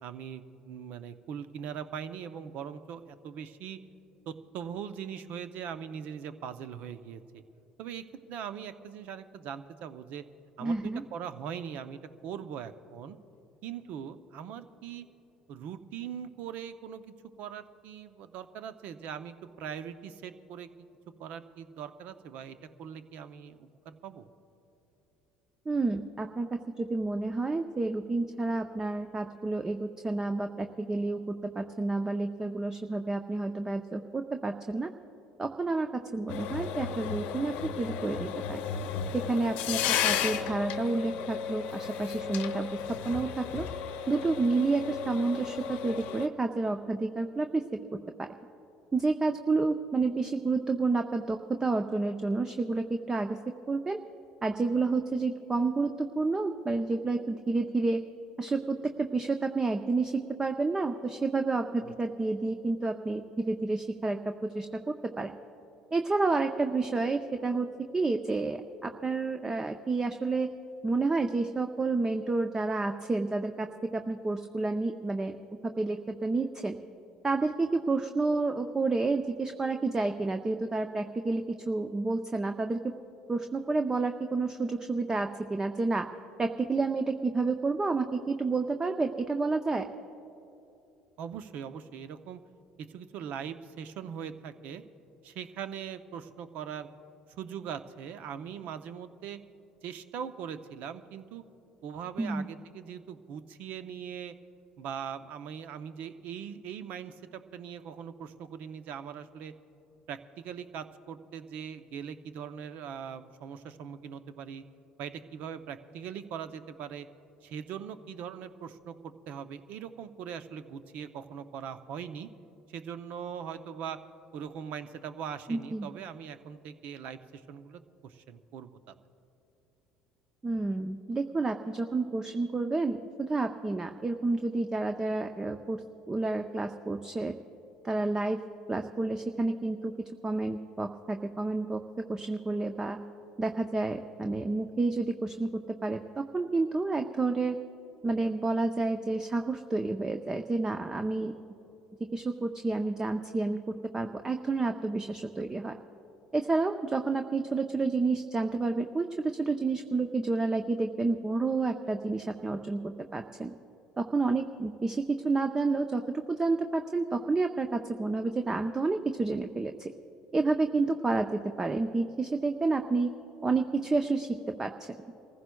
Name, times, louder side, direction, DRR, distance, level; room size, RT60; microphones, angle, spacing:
voice 1, 0.0-3.8 4.3-7.4 7.8-10.2 10.6-13.2 13.6-15.1 15.5-20.7 21.2-24.3 61.8-61.9 91.2-92.4 92.8-94.8 95.2-96.9 97.3-99.4 99.8-101.4 101.8-104.3 104.8-109.5 110.1-114.6 115.0-117.1 117.4-122.3 122.7-124.0 124.3-128.8, right 8 dB, 60° right, 11 dB, 0.7 m, -41 dB
voice 2, 10.6-11.0 25.7-34.9 35.4-38.6 39.1-43.7 44.1-47.6 47.9-48.3 48.9-53.4 53.7-54.0 54.4-58.0 58.4-65.3 65.9-67.7 67.9-70.5 70.8-75.4 75.6-76.8 77.2-82.9 83.3-86.1 86.4-89.9 102.2-102.5 125.5-125.9 130.4-135.8 136.1-137.4 137.8-138.4 138.7-139.9 140.2-141.8 142.1-143.0 143.4-147.6 148.0-151.3 152.1-155.8 156.3-163.5 164.0-169.9 170.3-173.1 173.4-174.9, right 3 dB, 20° right, 7 dB, 0.6 m, -30 dB
sound 1, 36.3-46.3, left 8 dB, 65° left, 0.8 m, -34 dB
28.0 x 15.5 x 2.3 m, 2.9 s
hypercardioid pair, 65°, 3 cm